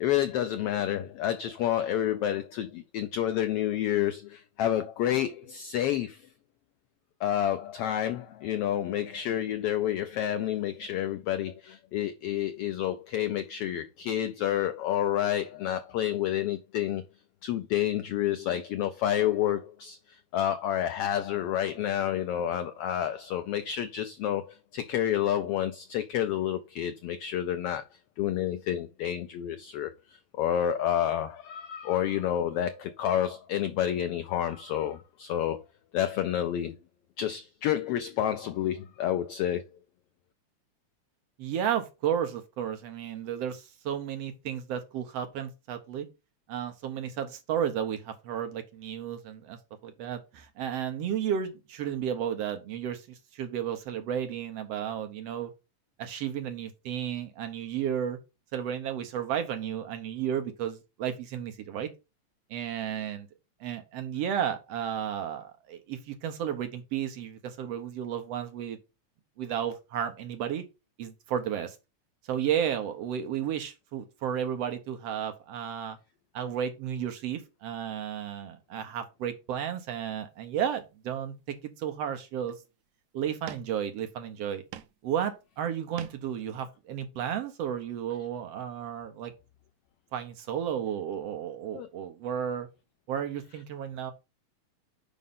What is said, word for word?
It really doesn't matter. I just want everybody to enjoy their New Year's. Have a great, safe uh, time. You know, make sure you're there with your family. Make sure everybody is, is okay. Make sure your kids are all right. Not playing with anything too dangerous, like, you know, fireworks uh, are a hazard right now. You know, uh, so make sure, just know, take care of your loved ones. Take care of the little kids. Make sure they're not doing anything dangerous or or uh or you know that could cause anybody any harm. So so definitely just drink responsibly, I would say. Yeah, of course, of course. I mean, there- there's so many things that could happen, sadly. Uh, so many sad stories that we have heard, like news and, and stuff like that. And New Year shouldn't be about that. New Year s- should be about celebrating, about you know, achieving a new thing, a new year, celebrating that we survive a new a new year because life isn't easy, right? And and, and yeah, uh, if you can celebrate in peace, if you can celebrate with your loved ones with without harm anybody, is for the best. So yeah, we, we wish for, for everybody to have uh, a great New Year's Eve, uh, uh, have great plans, and, and yeah, don't take it so harsh. Just live and enjoy. Live and enjoy. What are you going to do? You have any plans, or you are like flying solo, or, or, or, or where where are you thinking right now?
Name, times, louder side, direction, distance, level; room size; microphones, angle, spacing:
voice 1, 0.0-6.3 7.2-17.0 17.4-27.8 28.2-35.6 35.9-36.8 37.2-39.6 91.7-91.9, left 11 dB, 90° left, 1.3 m, -29 dB
voice 2, 41.4-46.1 46.5-49.6 49.8-55.5 56.0-58.2 58.5-61.9 62.5-63.3 63.6-68.8 69.4-70.6 71.0-71.8 72.3-76.0 76.3-82.6 83.1-84.6 85.0-89.3 90.1-92.7 93.1-94.1, right 9 dB, 65° right, 1.8 m, -33 dB
sound 1, 80.0-80.2 80.7-81.4 81.9-82.0 82.4-82.8 83.5-84.1 84.4-85.1 85.4-86.4, right 12 dB, 85° right, 2.0 m, -47 dB
5.4 x 5.2 x 5.4 m
omnidirectional pair, 3.3 m